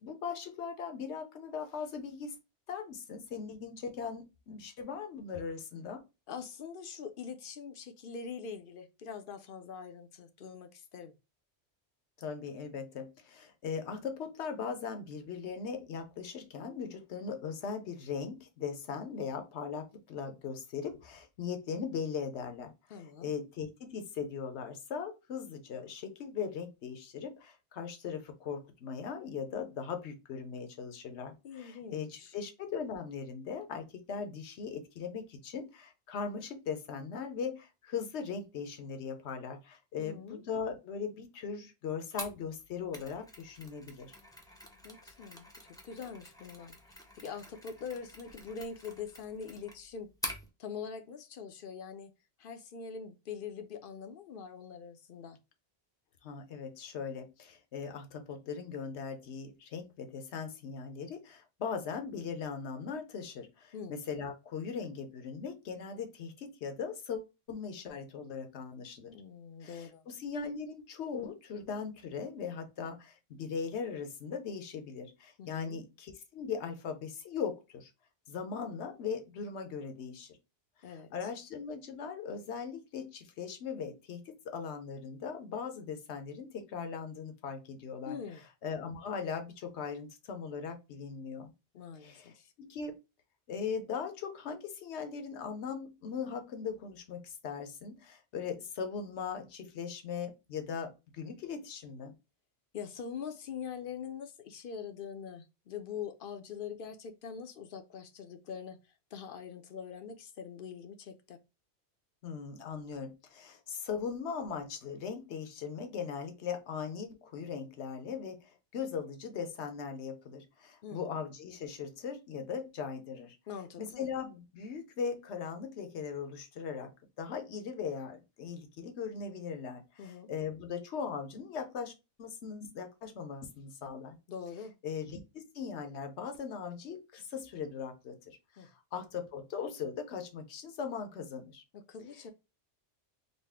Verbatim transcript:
Bu başlıklardan biri hakkında daha fazla bilgi ister misin? Senin ilgini çeken bir şey var mı bunlar arasında? Aslında şu iletişim şekilleriyle ilgili biraz daha fazla ayrıntı duymak isterim. Tabii, elbette. Eee, ahtapotlar bazen birbirlerine yaklaşırken vücutlarını özel bir renk, desen veya parlaklıkla gösterip niyetlerini belli ederler. Tamam. Eee, tehdit hissediyorlarsa hızlıca şekil ve renk değiştirip karşı tarafı korkutmaya ya da daha büyük görünmeye çalışırlar. Eee, İlginç. çiftleşme dönemlerinde erkekler dişiyi etkilemek için karmaşık desenler ve hızlı renk değişimleri yaparlar. Hı Eee, bu hı. da böyle bir tür görsel gösteri olarak düşünülebilir. Nasıl? Çok güzelmiş bunlar. Peki ahtapotlar arasındaki bu renk ve desenli iletişim tam olarak nasıl çalışıyor? Yani her sinyalin belirli bir anlamı mı var onlar arasında? Ha, evet, şöyle, eee, ahtapotların gönderdiği renk ve desen sinyalleri bazen belirli anlamlar taşır. Hı. Mesela koyu renge bürünmek genelde tehdit ya da savunma işareti olarak anlaşılır. Hımm, doğru. Bu sinyallerin çoğu türden türe ve hatta bireyler arasında değişebilir. Hı hı. Yani kesin bir alfabesi yoktur. Zamanla ve duruma göre değişir. Evet. Araştırmacılar özellikle çiftleşme ve tehdit alanlarında bazı desenlerin tekrarlandığını fark ediyorlar. Hımm, Eee, ama hala birçok ayrıntı tam olarak bilinmiyor. maalesef. Peki, eee, daha çok hangi sinyallerin anlamı hakkında konuşmak istersin? Böyle savunma, çiftleşme ya da günlük iletişim mi? Ya, savunma sinyallerinin nasıl işe yaradığını ve bu avcıları gerçekten nasıl uzaklaştırdıklarını daha ayrıntılı öğrenmek isterim. Bu ilgimi çekti. Hımm, anlıyorum. Savunma amaçlı renk değiştirme genellikle ani koyu renklerle ve göz alıcı desenlerle yapılır. Bu Hımm, avcıyı şaşırtır ya da caydırır. mantıklı. Mesela büyük ve karanlık lekeler oluşturarak daha iri veya tehlikeli görünebilirler. Hı hı. Eee, bu da çoğu avcının yaklaşmasını yaklaşmamasını sağlar. Doğru. Eee, renkli sinyaller bazen avcıyı kısa süre duraklatır. Hıh, Ahtapot da o sırada kaçmak için zaman kazanır. akıllıca.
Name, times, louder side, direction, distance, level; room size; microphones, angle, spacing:
voice 1, 0.0-2.4 2.7-6.0 12.2-22.7 23.2-44.2 56.2-69.2 69.6-77.9 78.3-80.4 80.8-88.2 88.6-91.5 92.0-92.3 92.6-93.0 93.5-102.1 112.2-123.4 123.8-131.9 132.2-134.2 134.8-141.6, left 6 dB, 75° left, 1.0 m, -39 dB
voice 2, 6.3-11.1 22.9-23.3 31.4-32.3 40.0-40.4 44.8-50.1 50.6-52.1 52.4-55.4 63.7-63.9 69.1-70.0 75.4-75.8 80.8-81.3 88.1-88.4 91.7-92.5 102.7-108.8 109.1-111.4 120.8-121.2 123.5-124.1 130.0-130.3 134.3-134.7 138.6-138.7 141.7-142.3, left 6 dB, 60° left, 0.7 m, -43 dB
Mechanisms, 42.2-50.5, left 1 dB, 5° left, 0.6 m, -46 dB
4.1 x 2.0 x 3.4 m
omnidirectional pair, 1.1 m